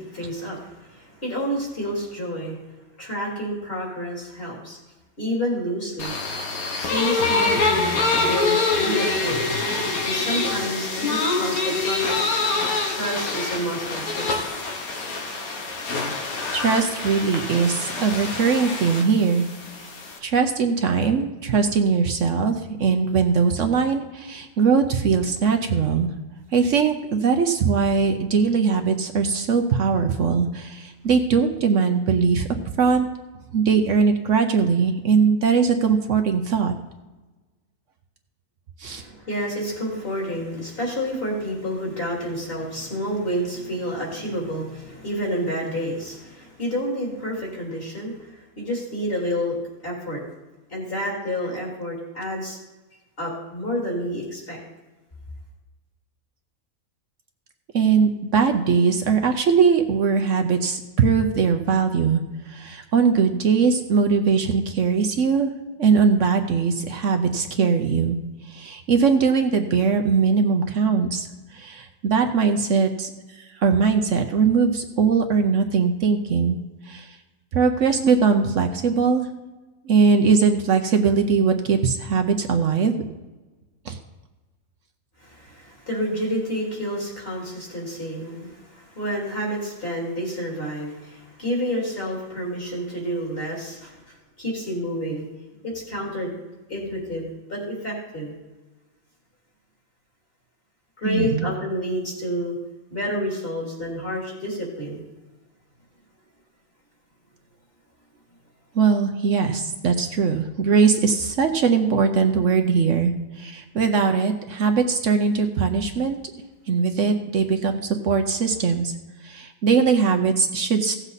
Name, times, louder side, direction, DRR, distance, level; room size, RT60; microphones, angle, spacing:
voice 1, 0.0-2.6 3.0-4.8 5.2-6.1 6.8-9.6 10.0-12.4 12.9-14.3 38.9-49.6 49.8-50.2 50.7-52.6 53.2-54.6 85.2-95.2 95.6-96.3 96.7-98.3 101.0-102.6 102.9-105.0, equal, 40° left, -3 dB, 3.5 m, -29 dB
sound 1, 6.0-20.2, left 3 dB, 80° left, 1.7 m, -25 dB
voice 2, 16.5-19.5 20.2-22.5 22.8-26.1 26.5-33.1 33.5-36.7 38.8-39.0 57.7-62.2 62.5-65.5 65.8-68.2 68.5-73.1 73.4-76.6 76.9-77.1 77.5-79.3 79.8-82.9 83.9-84.0 101.0-101.5 108.7-116.2 116.7-118.9 119.2-120.9, right 5 dB, 65° right, 5 dB, 1.1 m, -20 dB
16.0 x 7.3 x 4.1 m, 1.2 s
omnidirectional pair, 1.5 m